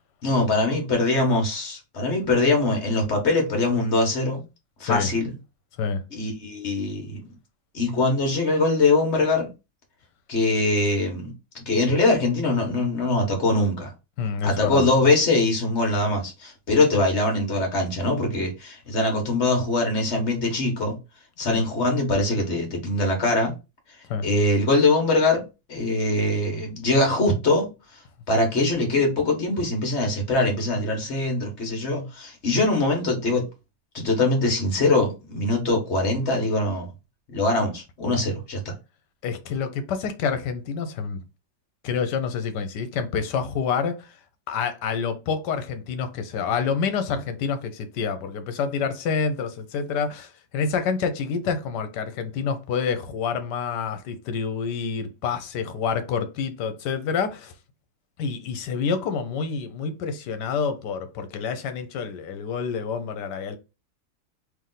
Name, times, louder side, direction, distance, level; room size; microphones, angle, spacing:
voice 1, 0.2-4.4 4.8-5.3 6.1-7.3 7.7-9.5 10.3-13.9 14.4-20.9 21.4-23.5 24.2-25.4 25.7-27.7 28.3-33.4 33.9-36.9 37.3-38.7, left 2 dB, 40° left, 1.5 m, -22 dB
voice 2, 14.2-14.8 21.4-21.6 24.1-24.2 39.2-41.2 41.8-44.1 44.5-57.5 58.2-63.6, left 6 dB, 75° left, 1.3 m, -27 dB
3.5 x 3.0 x 3.9 m
omnidirectional pair, 1.8 m